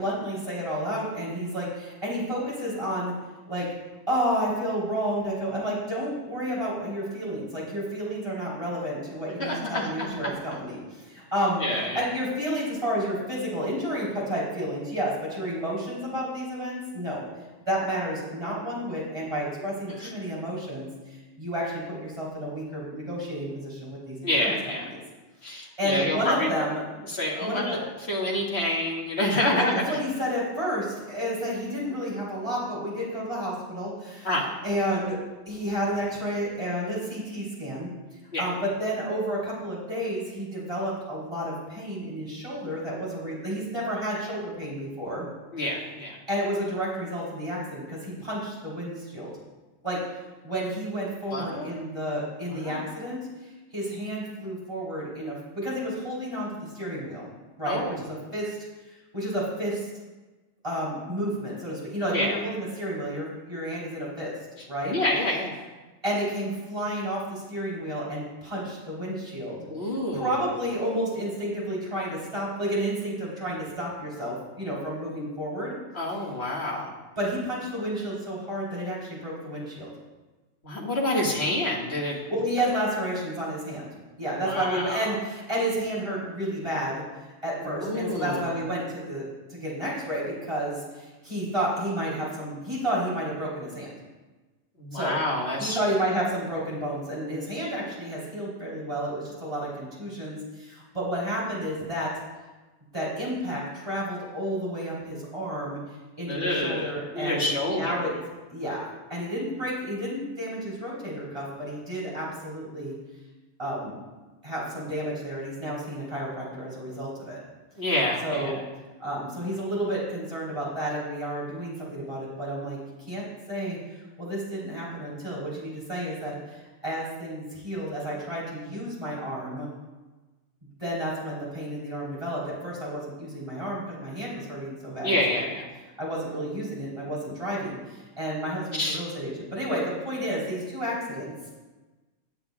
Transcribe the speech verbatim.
bluntly say it all out, and he's like and he focuses on, like, "Oh, I feel wronged, I feel" I'm like, "Don't worry about your feelings, like, your feelings are not relevant to what you need to tell your insurance company." Um, Yeah, yeah. and your feelings as far as your physical injury p type feelings, yes, but your emotions about these events, no. That matters not one whit, and by expressing too many emotions, you actually put yourself in a weaker negotiating position with these Yeah, insurance yeah. companies. Yeah, And you'll one of probably them say, "Oh, one I of the don't feel any pain," you know? Well, that's what he said at first, is that he didn't really have a lot, but we did go to the hospital, Ah, and he had an X-ray and a C T scan. yeah. Um, but then over a couple of days, he developed a lot of pain in his shoulder that was a re he's never had shoulder pain before, Yeah, yeah. and it was a direct result of the accident because he punched the windshield. Like, when he went forward What? in the in the What? accident, his hand flew forward in a because he was holding onto the steering wheel, right? Which is Oh. a fist which is a fist, um, movement, so to speak. You know, like, when Yeah. you're holding the steering wheel, your your hand is in a fist, right? Yeah, yeah, yeah. And it came flying off the steering wheel and punched the windshield, Ooh. probably almost instinctively trying to stop like, an instinct of trying to stop yourself, you know, from moving forward. Oh, wow. But he punched the windshield so hard that it actually broke the windshield. Wha what about his hand? Did it Well, he had lacerations on his hand. Yeah, that's why we and Wow. and his hand hurt really bad at first, and so that's why we Ooh. went to the to get an X-ray because he thought he might have some he thought he might have broken his hand. So, Wow, he that's thought he might have some broken bones, and his hand actually has healed fairly well, it was just a lot of contusions. But what happened is that that impact traveled all the way up his arm into his shoulder, Ugh, your and now shoulder. it's yeah, and he didn't break he didn't damage his rotator cuff, but he did absolutely, um, have some damage there, and he's now seeing a chiropractor as a result of it. Yeah, yeah. So, um, so he's a little bit concerned about that, and we are doing something about it, but I'm like, "You can't say, 'Well, this didn't happen until.'" What you need to say is that as things healed, as I tried to use my arm, then that's when the pain in the arm developed. At first, I wasn't using my arm because my hand was hurting so bad, Yeah, yeah, so yeah. I wasn't really using it, and I wasn't driving, and my husband's a real estate agent. But anyway, the point is, these two accidents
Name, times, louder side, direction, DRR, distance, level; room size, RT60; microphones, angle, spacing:
voice 1, 0.0-3.1 3.5-3.7 4.1-11.6 11.9-17.2 17.6-24.7 25.8-26.8 27.4-27.7 29.5-34.3 34.6-35.2 35.5-37.9 38.4-45.3 46.3-49.3 49.8-50.0 50.4-57.3 57.6-58.6 59.1-59.9 60.6-64.3 64.7-65.0 66.0-69.7 70.1-75.8 77.2-79.9 82.3-83.9 84.2-87.0 87.4-89.2 89.5-94.0 94.9-95.2 95.6-102.1 102.9-105.8 106.2-108.1 108.5-113.0 113.6-114.0 114.4-117.4 118.2-118.6 119.0-122.8 123.1-129.7 130.8-135.4 136.0-141.3, equal, 25° right, -7 dB, 4.0 m, -31 dB
voice 2, 9.4-10.4 11.6-12.0 19.6-20.1 24.2-24.9 25.4-26.5 27.1-27.8 28.1-30.0 34.2-34.5 38.3-38.5 45.5-46.2 51.3-51.9 52.5-52.9 57.7-58.0 62.1-62.3 64.9-65.5 69.7-70.5 75.9-76.9 80.6-82.2 84.3-85.1 87.6-88.5 94.8-95.8 106.3-108.1 117.8-118.6 135.0-135.7 138.7-139.0, left 1 dB, 50° left, -3 dB, 2.1 m, -28 dB
17.5 x 8.7 x 2.4 m, 1.2 s
omnidirectional pair, 1.4 m